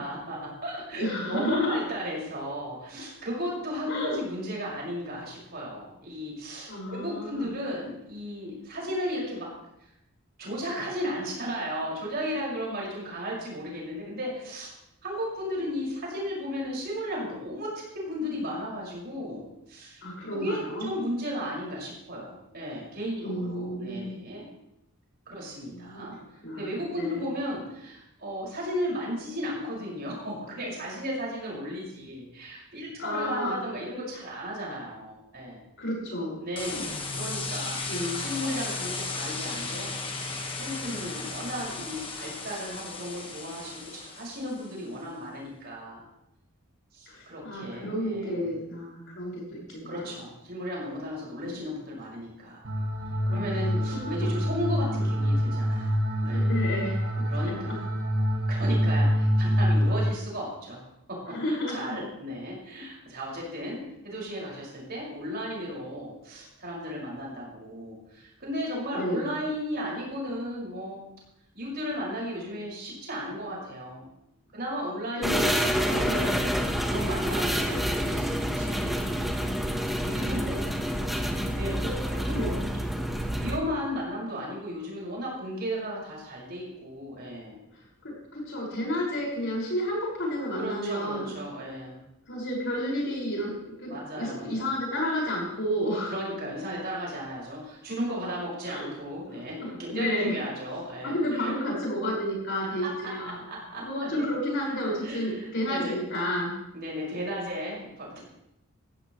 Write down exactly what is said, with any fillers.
너무 발달해서 그것도 한 가지 문제가 아닌가 싶어요. 이 외국 아. 분들은 이 사진을 이렇게 막 조작하진 않잖아요. 조작이라는 그런 말이 좀 강할지 모르겠는데 근데 한국 분들은 이 사진을 보면은 실물이랑 너무 틀린 분들이 많아 가지고 아 그게 그런가요? 좀 문제가 아닌가 싶어요. 예. 개인적으로. 음. 네. 그렇습니다. 근데 그렇구나. 외국 분들 네. 보면 어 사진을 만지진 않거든요. 그냥 자신의 사진을 올리지 필터를 아. 한다든가 이런 걸 잘 안 하잖아요. 예. 그렇죠. 네. 그러니까 네. 실물이랑 결코 다르지 않게 한국인들은 워낙 이 발달을 하고 그런 걸 좋아하시고 잘하시는 분들이 워낙 많으니까 아 그렇게 그런 예. 게 아 그런 게 또 있군요. 그렇죠. 실물이랑 너무 달라서 놀라시는 분들 많으니까. 그러면은 왠지 좀 속은 것 같은 기분이 들잖아요. 네. 네. 그쵸. 그러니까. 그러니까 만남이 이루어질 수가 없죠. 잘. 네. 자 어쨌든 대도시에 가셨을 때 온라인으로 사람들을 만난다고. 근데 정말 네. 온라인이 아니고는 뭐 이웃들을 만나기 요즘에 쉽지 않은 것 같아요. 그나마 온라인으로 많이 만나시는 분들이 있을 것 같습니다. 근데 어쨌든 뭐 위험한 만남도 아니고 요즘은 워낙 공개가 다 잘 돼 있고 예. 그 그쵸. 대낮에 그냥 시내 한복판에서 그렇죠, 만나면 그렇죠. 예. 사실 별일이 일어 그 맞아요, 이스 이상한 맞아요. 데 따라가지 않고 그러니까요. 이상한 데 따라가지 않아야죠. 주는 거 받아 먹지 않고 네. 굉장히 네. 중요하죠. 예. 맛있는 밥을 같이 먹어야 되니까 데이트가. 뭐 좀 그렇긴 한데 어쨌든 네네. 대낮이니까. 네네. 대낮에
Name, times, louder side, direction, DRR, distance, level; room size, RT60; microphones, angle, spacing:
voice 1, 0.0-9.5 10.4-14.7 15.0-20.0 20.3-24.5 25.3-26.2 26.5-35.6 36.4-46.0 46.9-48.5 49.8-52.7 53.3-56.0 56.2-56.5 57.3-57.8 58.5-60.8 61.1-63.8 64.0-71.1 71.5-74.1 74.5-79.4 80.0-80.7 81.6-82.6 83.3-87.6 90.5-92.0 93.9-94.7 96.1-101.5 102.8-104.2 105.0-106.0 106.7-108.2, equal, 45° right, -4 dB, 6.2 m, -35 dB
voice 2, 1.0-1.8 3.9-4.2 6.7-7.5 20.0-20.9 23.2-24.2 25.7-26.0 26.4-27.2 33.0-33.6 35.8-36.4 37.9-38.2 47.1-50.2 51.4-51.6 53.3-54.0 56.2-57.8 61.3-61.8 68.9-69.3 75.2-76.5 82.4-82.6 87.7-91.4 92.3-93.5 93.8-96.2 98.7-98.9 99.6-100.4 101.0-103.5 103.8-106.6, equal, 55° left, -3 dB, 6.1 m, -31 dB
sound 1, 36.6-44.8, left 3 dB, 25° left, 1.7 m, -35 dB
sound 2, 52.6-60.1, equal, 60° right, 2.1 m, -26 dB
sound 3, 75.2-83.6, equal, ahead, 1.3 m, -28 dB
16.5 x 15.5 x 3.3 m, 0.84 s
head